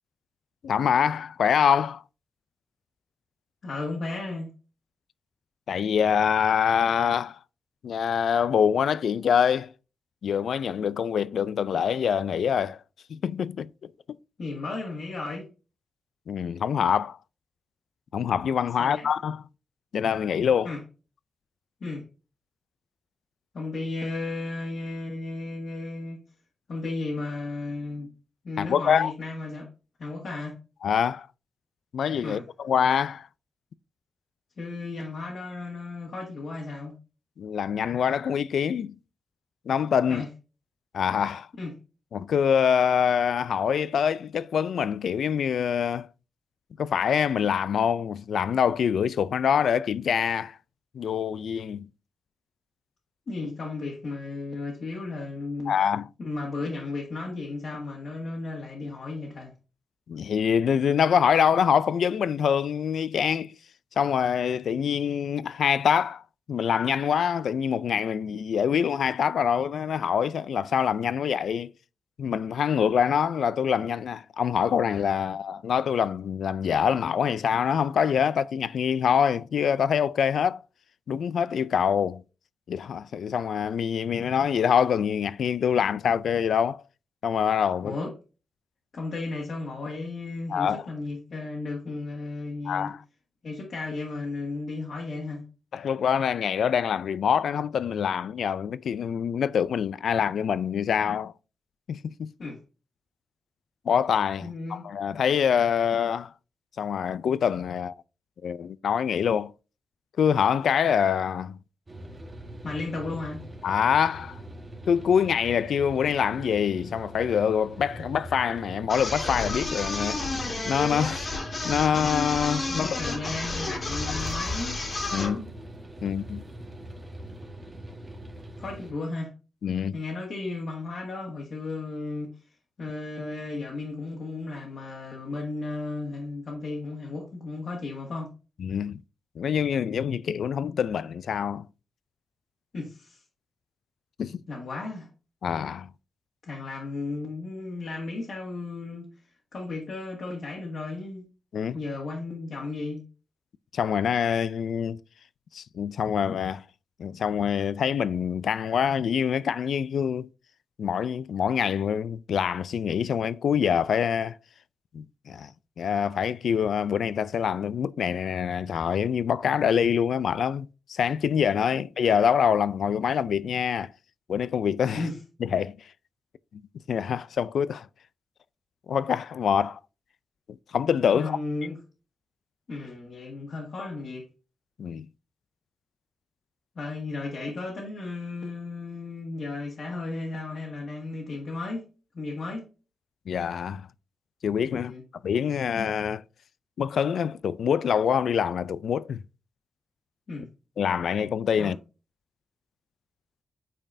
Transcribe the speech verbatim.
Thẩm hả? Khỏe không? Ờ Không khỏe. Tại vì à, nhà buồn quá nói chuyện chơi. Vừa mới nhận được công việc được một tuần lễ giờ nghỉ rồi. Gì mới mà nghĩ rồi? Ừ, không hợp, không hợp với văn Sao hóa vậy? đó, cho nên mình nghỉ luôn. Ừ. Ừ. Công ty ờ, công ty gì mà Hàn nước Quốc ngoài á. hay Việt Nam mà sao? Hàn Quốc à? À, mới vừa nghỉ Ừ. hôm qua. Chứ văn hóa đó nó, nó khó chịu quá hay sao? Làm nhanh quá nó cũng ý kiến, nó không tin. Ừ. À, Ừ. mà cứ ờ, hỏi tới chất vấn mình kiểu giống như có phải mình làm không, làm đâu kêu gửi sụt nó đó để kiểm tra, vô duyên. Gì công việc mà, mà chủ yếu là À, mà bữa nhận việc nói chuyện sao mà nó nó, nó lại đi hỏi vậy trời? thì nó có hỏi đâu, nó hỏi phỏng vấn bình thường y chang, xong rồi tự nhiên hai task mình làm nhanh quá, tự nhiên một ngày mình giải quyết luôn hai task vào đâu, nó, nó hỏi sao, làm sao làm nhanh quá vậy. Mình hắn ngược lại nó là tôi làm nhanh à. Ông hỏi câu này là nói tôi làm làm dở làm mẫu hay sao, nó không có gì hết, tao chỉ ngạc nhiên thôi chứ tao thấy ok hết, đúng hết yêu cầu vậy đó. Xong rồi mi mi mới nói vậy thôi, cần gì ngạc nhiên, tôi làm sao kêu gì đâu. Xong rồi bắt đầu Ủa, công ty này sao ngộ vậy? Hiệu suất ờ, làm việc ờ, được ờ, gì à, hiệu suất cao vậy mà đi hỏi vậy hả? chắc lúc đó là ngày đó đang làm remote, nó không tin mình làm, nhờ nó kia, nó tưởng mình ai làm cho mình như sao. Ừ. Bó tay. Xong Ừ. rồi, à, thấy ờ, xong rồi cuối tuần ờ, ờ, nói nghỉ luôn, cứ hỏi một cái là Mà liên tục luôn hả? à, cứ cuối ngày là kêu bữa nay làm cái gì, xong rồi phải gỡ gỡ back back file, mẹ mỗi lần back file là biết rồi nè. nó nó nó nó Mất thời gian nặng máy. ừ, ừ, Khó chịu quá ha. ừ. Nghe nói cái văn hóa đó hồi xưa ờ, vợ Min cũng cũng cũng làm mà bên ờ, công ty cũng Hàn Quốc cũng khó chịu mà phải không? Ừ. Nó giống như giống như kiểu nó không tin mình làm sao. Ừ. Làm quá. À, Càng làm làm miễn sao công việc đó trôi chảy được rồi chứ. ừ. Giờ quan trọng gì? Xong rồi nó xong rồi mà xong rồi thấy mình căng quá, dĩ nhiên nó căng với cứ mỗi mỗi ngày mà làm mà suy nghĩ, xong rồi cuối giờ phải à, phải kêu à, bữa nay ta sẽ làm đến mức này này, này, này. Trời ơi, giống như báo cáo daily luôn á, mệt lắm. Sáng chín giờ nói bây giờ tao bắt đầu làm, ngồi vô máy làm việc nha, bữa nay công việc tới vậy. Dạ, xong cuối tuần báo cáo mệt, không tin tưởng không. Ừ, ừ, vậy cũng hơi khó làm việc. Ừ. Rồi, rồi chị có tính ừ, giờ xả hơi hay sao hay là đang đi tìm cái mới, công việc mới? Dạ, chưa biết nữa. Ừ. Mà biển uh, mất hứng á, tụt mood, lâu quá không đi làm là tụt mood, Ừ. làm lại ngay công ty này. Sao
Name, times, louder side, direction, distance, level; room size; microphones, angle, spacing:
voice 1, 0.6-2.0 5.7-7.4 7.8-9.7 10.2-12.8 13.1-13.7 14.1-14.2 16.3-17.2 18.1-19.4 19.9-20.7 28.6-29.1 30.8-31.3 31.9-33.3 37.4-39.0 39.7-40.2 40.9-41.5 42.1-46.1 46.8-50.6 50.9-51.9 55.7-56.1 60.1-63.6 64.0-71.7 72.2-80.6 81.1-82.2 82.7-86.8 87.2-88.0 90.5-90.8 92.7-93.0 95.7-101.3 101.9-102.3 103.9-106.3 106.8-107.9 108.4-109.5 110.2-111.6 113.6-114.4 114.9-121.3 121.6-123.0 125.1-125.4 126.0-126.4 129.6-130.0 138.6-139.0 139.4-141.7 144.2-144.4 145.4-145.9 151.5-151.8 153.7-155.0 155.5-156.6 157.0-160.3 160.8-164.4 164.9-173.9 174.3-175.0 175.4-175.9 176.5-176.6 176.9-177.9 178.9-179.8 180.5-181.4 184.8-185.1 193.3-193.9 194.4-194.9 195.2-196.2 196.8-199.2 200.8-201.8, left 7 dB, 70° left, 0.3 m, -25 dB
voice 2, 3.6-4.5 14.4-15.5 18.8-19.1 20.6-20.8 21.8-22.0 23.5-26.2 26.7-28.1 28.4-29.7 30.0-30.6 32.2-32.4 34.6-36.9 40.1-40.3 41.6-41.7 53.3-55.7 56.2-59.5 87.8-88.1 88.9-92.9 93.4-95.4 102.4-102.6 104.4-104.9 112.6-113.4 122.7-124.8 125.2-125.5 128.6-129.3 129.9-132.3 132.8-138.3 142.7-143.2 144.5-145.1 146.4-149.1 149.5-151.3 151.7-153.0 174.9-175.2 181.1-181.8 182.7-184.3 186.8-191.9 192.1-192.7 194.7-195.0 200.3-200.5 201.6-201.7, left 3 dB, 50° left, 1.7 m, -34 dB
sound 1, 111.9-128.9, right 1 dB, 20° right, 1.3 m, -42 dB
sound 2, 118.9-125.4, left 2 dB, 35° left, 1.9 m, -31 dB
8.9 x 4.4 x 2.6 m
wide cardioid pair, 140°, 0 cm